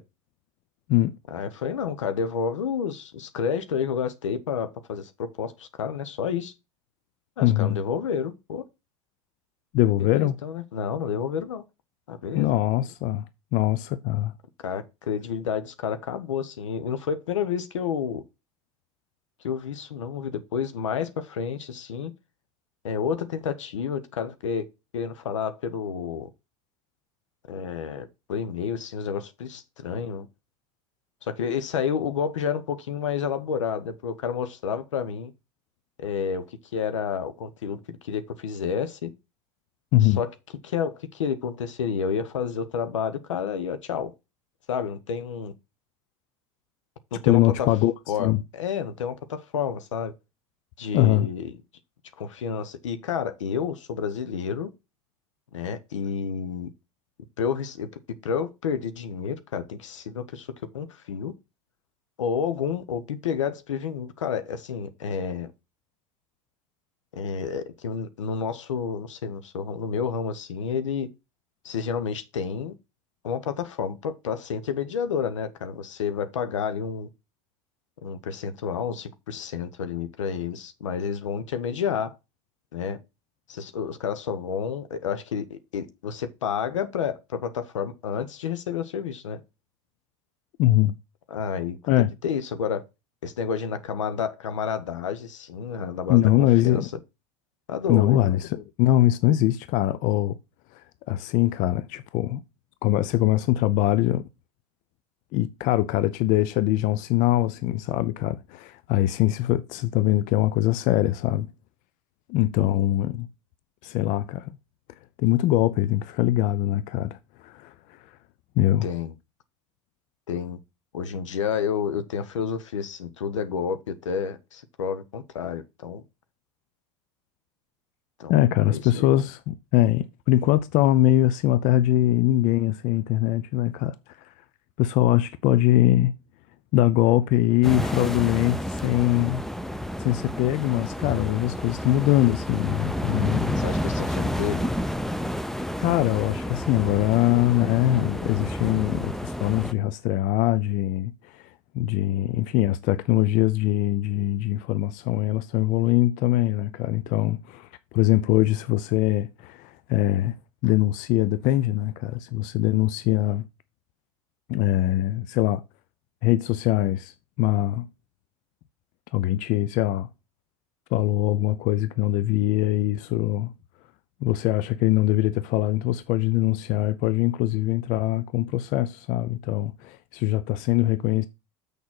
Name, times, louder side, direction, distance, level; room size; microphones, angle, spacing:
voice 1, 1.3-6.5 7.4-8.6 10.0-11.6 12.1-12.6 14.6-18.2 19.4-22.1 22.8-24.7 24.9-26.3 27.5-30.3 31.2-35.3 36.0-39.1 40.0-40.3 40.6-44.1 44.7-45.5 47.1-47.7 48.1-50.1 50.8-51.5 52.2-54.7 55.5-56.7 57.4-57.9 58.2-60.5 60.7-61.3 62.2-65.5 67.1-71.1 71.6-72.8 73.2-77.1 78.0-82.2 82.7-83.0 83.5-89.4 91.3-91.8 92.2-92.8 93.2-96.9 97.7-98.4 118.8-119.1 120.3-120.6 120.9-126.0 128.2-129.1 143.6-144.7, left 7 dB, 85° left, 1.1 m, -30 dB
voice 2, 7.4-7.8 9.7-10.4 12.3-14.3 39.9-40.2 47.3-47.9 48.2-48.4 50.9-51.3 90.6-91.0 91.9-92.1 96.1-96.9 97.9-100.4 100.7-102.4 102.8-104.3 105.3-111.5 112.3-113.3 113.8-114.5 115.2-117.7 118.6-118.9 128.3-134.3 134.8-136.1 136.7-139.4 140.0-143.6 145.8-151.5 151.7-160.3 160.6-163.4 164.5-165.6 166.2-167.9 169.1-170.1 170.9-173.5 174.2-181.3, left 14 dB, 55° left, 0.6 m, -22 dB
sound 1, 137.6-149.7, left 1 dB, ahead, 0.6 m, -30 dB
6.4 x 5.3 x 5.9 m
hypercardioid pair, 85°, 15 cm